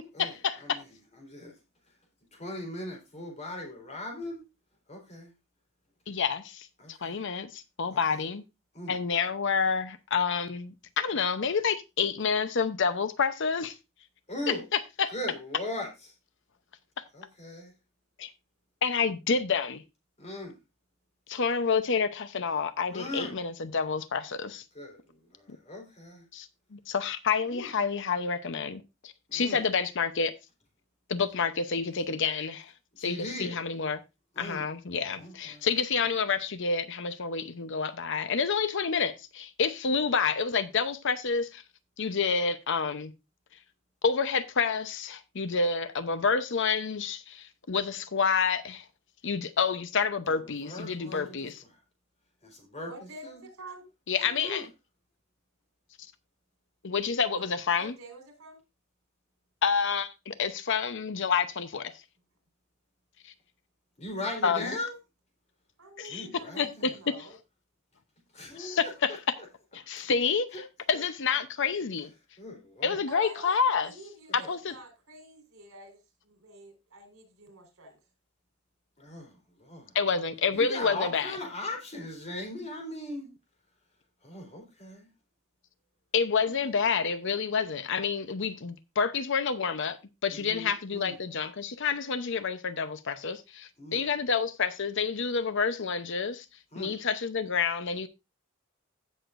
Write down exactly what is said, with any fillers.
I mean, I'm just twenty minute full body with Robin. Okay. Yes, okay. twenty minutes full okay. body, mm. and there were um I don't know, maybe like eight minutes of doubles presses. Ooh, good Lord. Okay. And I did them. Mm. Torn rotator cuff and all. I did mm. eight minutes of doubles presses. Good. Okay. So highly, highly, highly recommend. She mm. said the benchmark it, the bookmark it, so you can take it again, so you can mm. see how many more. Uh huh. Mm. Yeah. Okay. So you can see how many more reps you get, how much more weight you can go up by, and it's only twenty minutes. It flew by. It was like doubles presses. You did um. overhead press, you did a reverse lunge with a squat. You did, oh, you started with burpees. You did do burpees. And some burpees. Yeah, I mean, I, what you said? What was it from? What day was it from? Um, it's from July twenty-fourth. You writing um, it down? You writing it down? See, because it's not crazy. It was a great class. I posted. It's not crazy. I just made. I need to do more strength. Oh Lord. It wasn't. It really wasn't all bad. Kind of options, Jamie. I mean, oh okay. It wasn't bad. It really wasn't. I mean, we burpees were in the warm up, but you didn't have to do like the jump because she kind of just wanted you to get ready for doubles presses. Mm-hmm. Then you got the doubles presses. Then you do the reverse lunges. Mm-hmm. Knee touches the ground. Then you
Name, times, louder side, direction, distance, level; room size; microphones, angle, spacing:
voice 1, 0.2-0.8 6.1-8.4 8.9-13.8 14.5-15.1 17.0-17.1 18.2-18.3 18.8-19.8 21.3-24.6 26.3-30.3 31.1-32.7 33.0-34.0 34.4-41.6 42.0-43.1 44.0-48.8 49.2-51.6 54.1-54.7 56.8-57.9 59.6-61.9 63.2-63.3 64.4-64.7 66.0-66.3 66.6-66.7 68.6-69.2 69.7-72.1 72.8-73.9 74.3-74.7 79.9-81.4 86.1-90.0 90.2-96.4 96.8-98.1, left 5 dB, 60° left, 0.8 m, -29 dB
voice 2, 1.2-1.5 2.3-4.4 4.9-5.3 6.8-7.2 8.7-9.0 14.3-14.6 15.1-15.9 17.1-17.7 20.2-20.5 22.9-23.3 24.8-25.0 25.3-26.2 27.5-27.7 29.3-29.6 33.0-33.6 34.4-34.6 35.2-35.6 50.6-51.5 52.4-52.9 53.2-53.4 54.4-54.6 64.0-65.0 66.1-66.9 68.3-68.8 70.0-70.1 70.5-70.6 70.9-71.0 72.4-73.0 79.0-79.9 80.5-83.3 84.2-85.1 86.6-86.7 90.3-91.1 93.8-94.0 96.7-96.9, left 1 dB, 30° left, 3.8 m, -39 dB
voice 3, 52.9-53.9 54.2-54.6 57.3-57.5 57.7-58.6 65.8-67.4 73.1-78.0, right 1 dB, 70° right, 4.3 m, -48 dB
16.0 x 6.6 x 2.5 m
head